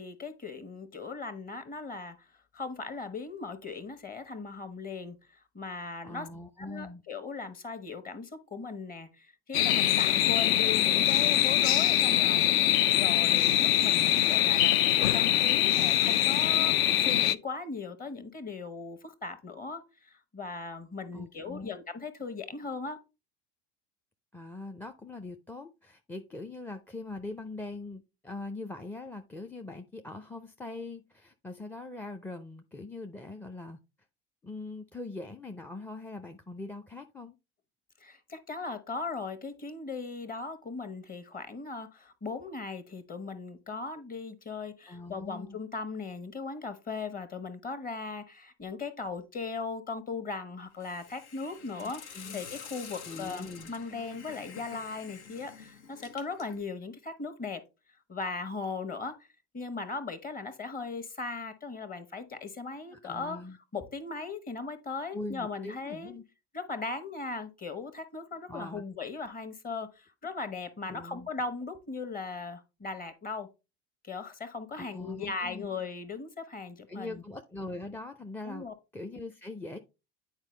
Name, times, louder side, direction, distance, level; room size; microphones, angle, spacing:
voice 1, 0.0-2.3 2.5-6.3 6.6-12.5 12.9-23.0 38.0-57.6 58.1-59.2 59.5-63.4 63.7-66.1 66.5-73.5 74.0-77.2 78.4-78.7, left 4 dB, 25° left, 1.3 m, -38 dB
voice 2, 6.0-7.0 21.1-21.7 24.3-33.8 34.4-37.4 44.9-45.6 51.8-52.4 53.1-53.7 62.9-63.6 65.1-66.2 68.5-68.8 70.9-71.3 74.8-75.7 76.9-78.7 78.9-79.8, left 2 dB, 5° left, 0.5 m, -42 dB
sound 1, 9.5-17.3, left 12 dB, 60° left, 0.5 m, -23 dB
Hiss, 50.8-56.6, left 6 dB, 80° left, 0.9 m, -47 dB
8.9 x 4.6 x 3.2 m
hypercardioid pair, 75°, 34 cm